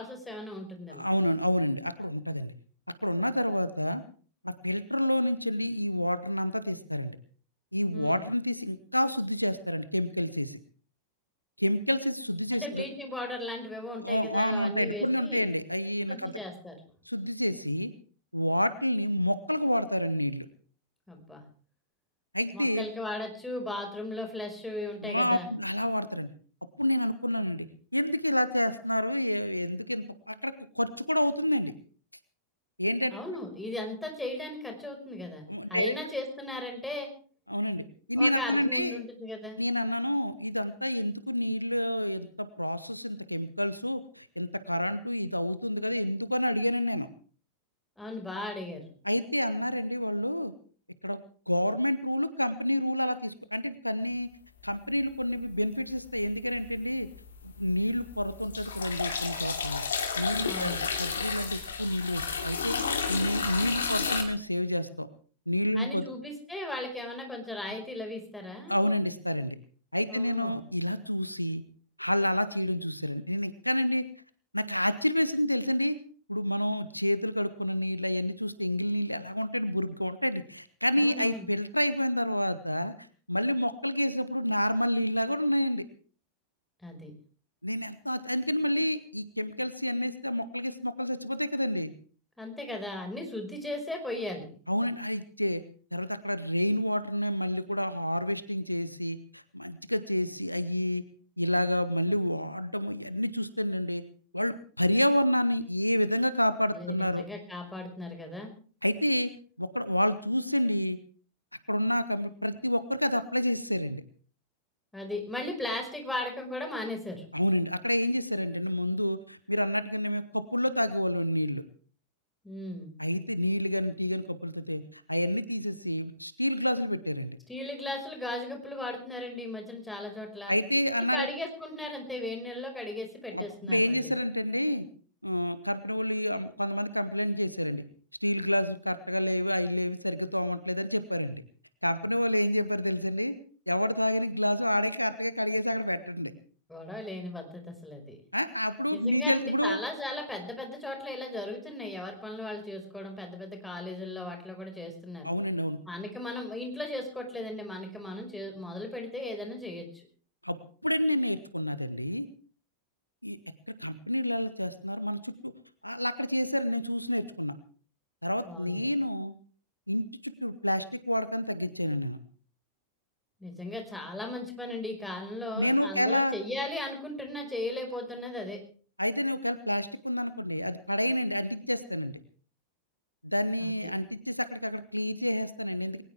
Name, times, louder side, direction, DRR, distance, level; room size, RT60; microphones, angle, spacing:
voice 1, 0.0-1.1 7.9-8.3 12.5-15.4 16.1-16.8 21.1-21.4 22.5-25.5 33.1-35.4 35.7-37.1 38.2-39.6 48.0-48.9 60.5-60.8 65.7-68.8 70.1-70.6 81.0-81.5 86.8-87.1 92.4-94.6 106.7-108.5 114.9-117.2 122.4-122.9 127.5-130.6 130.9-134.1 146.7-148.2 148.9-155.3 155.9-160.1 168.4-168.9 173.4-178.6 183.6-183.9, left 1 dB, 5° left, 3 dB, 5.5 m, -37 dB
voice 2, 0.9-2.5 3.0-4.0 4.4-7.2 7.7-10.6 11.6-12.8 14.0-16.3 17.1-17.9 18.3-20.5 22.3-22.9 25.0-26.3 26.8-27.7 27.9-31.7 32.8-33.1 35.5-35.9 37.5-39.0 39.6-47.1 49.0-50.5 51.0-51.2 51.5-54.3 54.6-57.1 57.4-59.8 60.2-62.8 63.1-65.1 65.5-66.1 68.7-69.6 69.9-71.6 72.0-74.1 74.5-76.0 76.3-82.9 83.3-85.8 87.6-91.9 94.7-95.6 95.9-101.0 101.4-104.0 104.3-107.2 108.8-109.3 109.6-111.0 111.7-114.0 117.3-121.6 123.0-127.4 130.5-131.3 133.3-134.9 135.2-137.8 138.2-141.4 141.8-143.3 143.7-146.3 148.3-149.8 155.2-155.8 160.4-160.6 160.8-162.3 163.2-163.4 163.8-165.5 165.8-167.5 168.2-169.3 169.9-172.2 175.6-176.3 179.0-182.1 183.2-186.0, equal, 90° left, 15 dB, 0.9 m, -29 dB
sound 1, 56.1-56.7 57.0-64.2, left 5 dB, 70° left, 2.6 m, -32 dB
21.0 x 19.0 x 3.6 m, 0.42 s
figure-of-eight pair, 90°, 0 cm